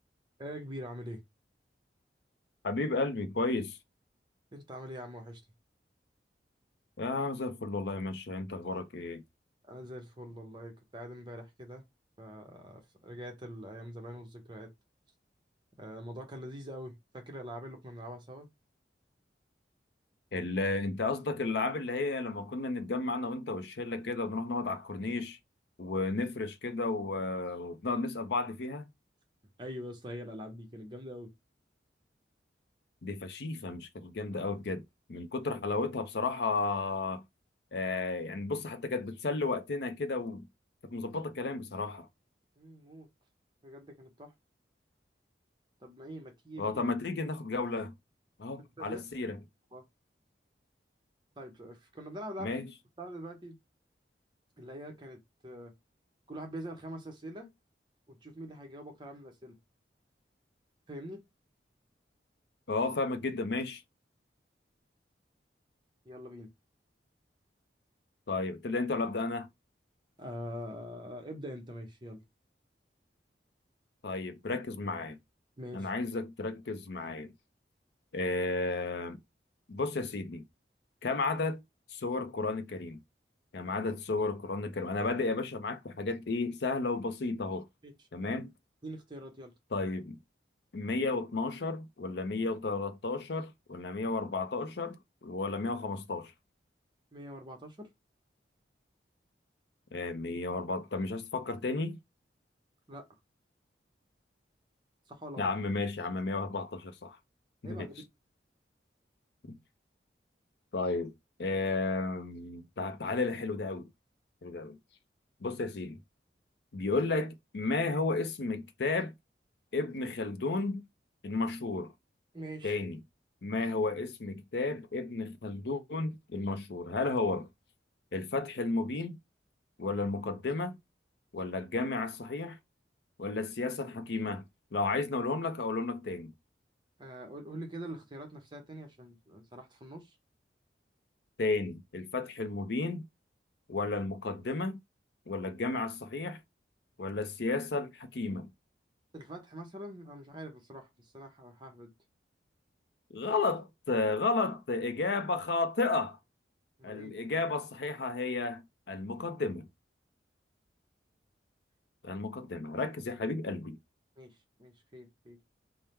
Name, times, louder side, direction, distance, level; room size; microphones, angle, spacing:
voice 1, 0.4-1.2 4.5-5.4 9.7-11.8 12.2-14.7 15.8-18.5 29.6-31.3 42.6-43.1 43.6-44.3 45.8-46.7 48.8-49.0 49.7-49.8 51.4-52.5 53.0-53.6 54.6-55.7 56.3-57.5 58.1-59.5 60.9-61.2 66.0-66.5 70.2-72.2 75.6-75.9 87.8-87.9 88.2-88.4 88.8-89.5 97.1-97.9 102.9-103.0 105.1-105.5 107.6-108.0 122.3-122.8 137.0-140.2 149.1-151.9 156.8-157.1 164.2-165.4, equal, 25° right, 0.8 m, -44 dB
voice 2, 2.6-3.8 7.0-9.2 20.3-25.4 25.8-28.9 33.0-34.8 35.1-37.2 37.7-40.5 40.8-42.1 46.6-47.9 48.4-49.4 52.4-52.7 62.7-63.8 68.3-69.5 74.0-75.2 75.7-77.3 78.1-79.2 79.7-80.4 81.0-81.6 81.9-83.0 83.5-87.7 88.1-88.5 89.7-90.2 90.7-96.3 99.9-102.0 105.4-107.2 107.6-107.9 109.4-109.6 110.7-111.1 111.4-113.9 114.4-114.8 115.4-116.0 116.7-119.1 119.7-120.9 121.2-121.9 122.6-123.0 123.4-127.5 128.1-129.2 129.8-130.8 131.3-132.6 133.2-134.4 134.7-136.3 141.4-143.0 143.7-144.8 145.3-146.4 147.0-148.5 153.1-156.2 156.8-159.7 162.0-163.8, left 3 dB, 70° left, 0.5 m, -33 dB
3.5 x 2.1 x 4.3 m
head